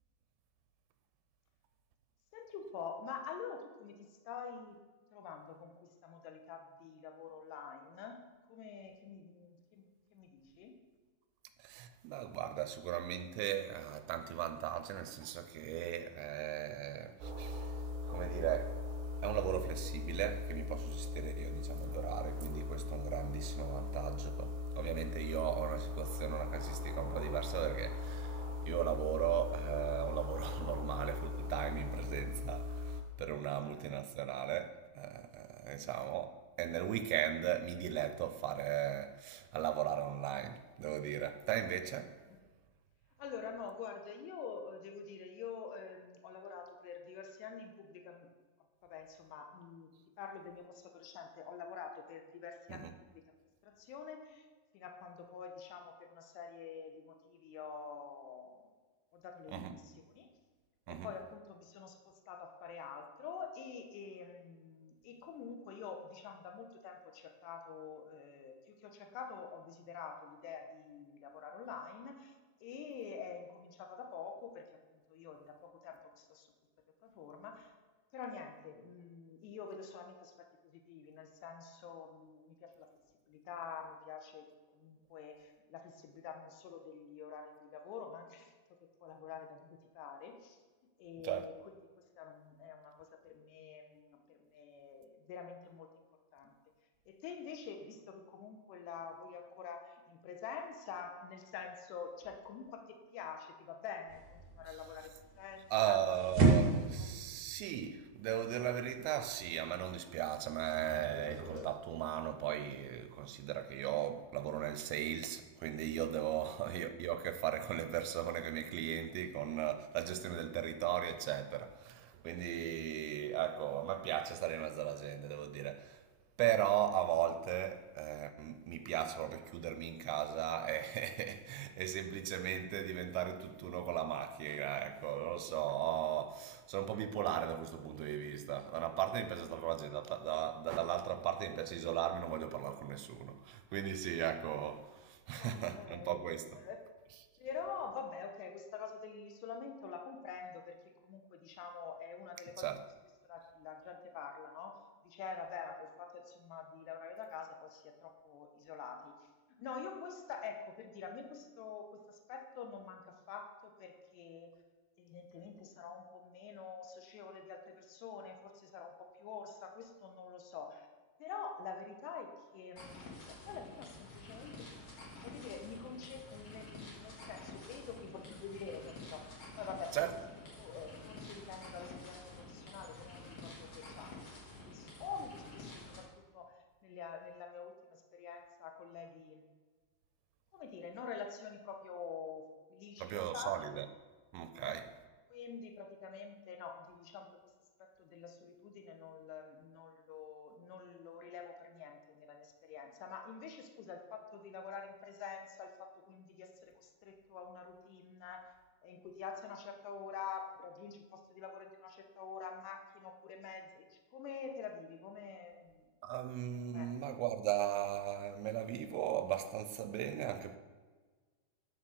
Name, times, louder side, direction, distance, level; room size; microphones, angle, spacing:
voice 1, 2.3-4.8 5.1-10.8 33.4-34.0 35.6-35.9 42.3-42.4 43.2-48.3 48.8-49.9 50.2-53.2 53.6-54.5 54.7-58.7 59.1-60.3 60.9-72.3 72.6-76.5 77.0-77.7 78.1-82.9 83.3-84.5 84.8-88.5 89.0-90.6 91.0-95.9 96.3-96.5 97.1-106.1 107.0-107.1 116.4-116.8 139.4-139.5 145.4-146.8 147.4-150.8 151.0-152.7 153.2-154.8 155.0-159.2 159.5-164.6 165.0-170.9 171.2-174.7 175.2-179.3 179.6-180.1 180.6-184.2 184.7-186.5 186.8-189.4 190.5-193.8 194.6-194.7 195.3-197.4 197.8-208.5 208.8-215.8 216.7-216.9, left 6 dB, 80° left, 3.0 m, -47 dB
voice 2, 11.6-17.8 18.1-18.8 19.2-34.7 35.0-36.3 36.6-42.1 52.7-52.9 59.5-59.7 60.9-61.1 91.2-91.5 105.7-126.0 126.4-146.5 152.6-152.8 179.9-180.1 193.0-193.9 194.3-194.9 216.0-220.6, right 12 dB, 85° right, 2.9 m, -37 dB
sound 1, 17.2-33.0, left 3 dB, 65° right, 2.6 m, -39 dB
sound 2, 104.1-111.6, right 3 dB, 35° right, 1.9 m, -35 dB
sound 3, 172.8-186.0, left 2 dB, 45° left, 2.2 m, -50 dB
10.0 x 5.9 x 6.3 m
omnidirectional pair, 5.0 m